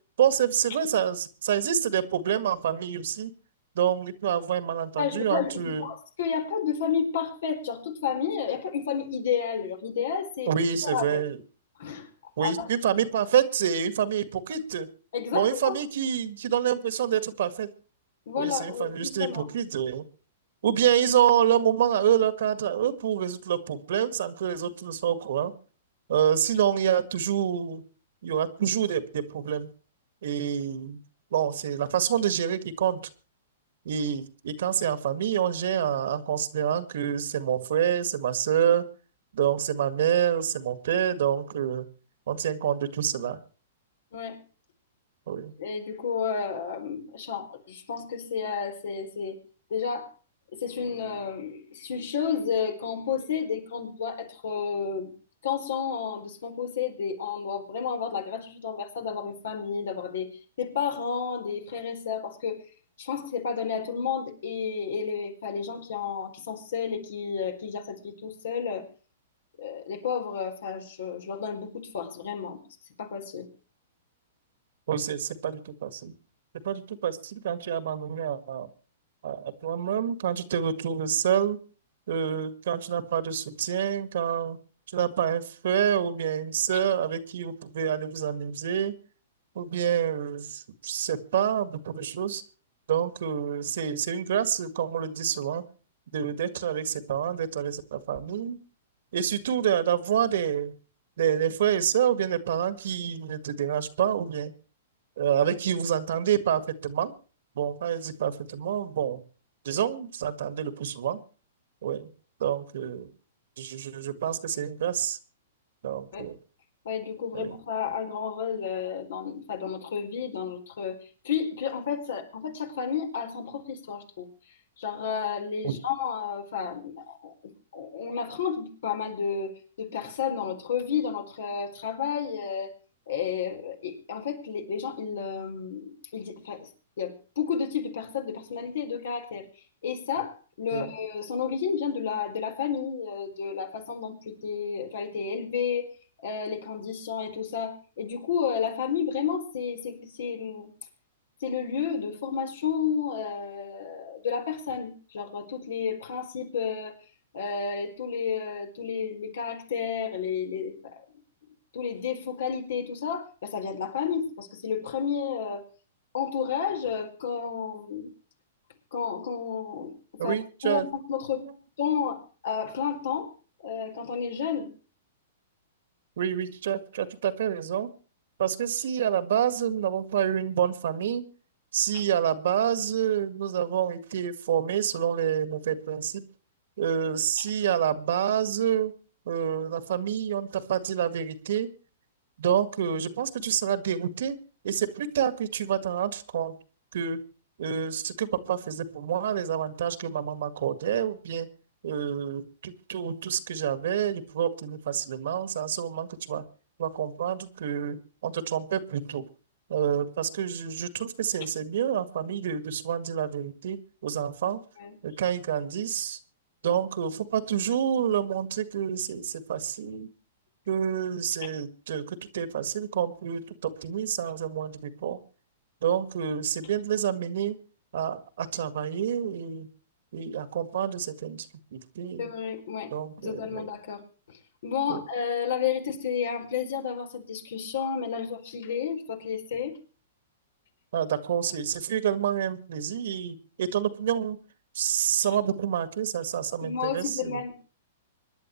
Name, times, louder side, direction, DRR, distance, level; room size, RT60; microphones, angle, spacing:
voice 1, 0.2-3.3 3.8-5.9 10.5-11.4 12.4-14.9 15.3-17.7 18.4-20.0 20.6-25.5 26.1-27.8 28.2-29.7 30.2-31.0 31.3-33.0 33.9-38.8 39.3-41.9 42.3-43.4 45.3-45.5 74.9-76.1 76.6-78.7 79.2-81.6 82.1-84.6 84.9-89.0 89.6-92.4 92.9-95.6 96.1-98.6 99.1-100.7 101.2-104.5 105.2-107.1 107.6-109.2 109.6-111.2 111.8-112.1 112.4-113.1 113.6-115.2 115.8-116.3 117.3-117.6 125.6-125.8 140.7-140.9 170.2-170.9 171.4-171.5 176.2-177.9 178.4-181.3 181.7-186.2 186.8-188.9 189.3-191.7 192.4-194.4 194.6-196.5 196.9-197.2 197.6-201.5 201.8-206.4 206.8-208.0 208.2-209.3 209.7-214.6 215.0-216.2 216.6-220.1 220.7-225.2 225.8-227.6 227.9-229.7 230.1-231.5 231.7-232.3 232.9-233.6 234.9-235.0 240.9-244.4 244.8-247.4, right 9 dB, 70° right, 12 dB, 1.9 m, -27 dB
voice 2, 5.0-10.5 10.8-11.2 11.8-12.1 12.4-12.7 15.1-15.8 18.3-19.5 44.1-44.4 45.6-49.4 49.7-50.1 50.5-55.1 55.4-60.3 60.6-62.6 63.0-68.9 69.6-72.6 73.0-73.5 109.7-109.8 116.1-116.3 116.8-121.0 121.2-124.3 124.8-132.7 133.1-136.7 137.0-139.4 139.8-145.9 146.2-150.7 151.4-156.9 157.3-161.0 161.7-165.6 166.1-168.1 168.9-170.4 170.6-171.4 171.8-173.3 173.6-174.7 181.9-182.0 187.4-187.5 214.8-215.0 232.2-232.9 233.2-234.0 234.6-239.7 246.6-247.6, left 7 dB, 70° left, 5 dB, 4.7 m, -31 dB
25.5 x 11.0 x 3.2 m, 0.36 s
hypercardioid pair, 140°, 0 cm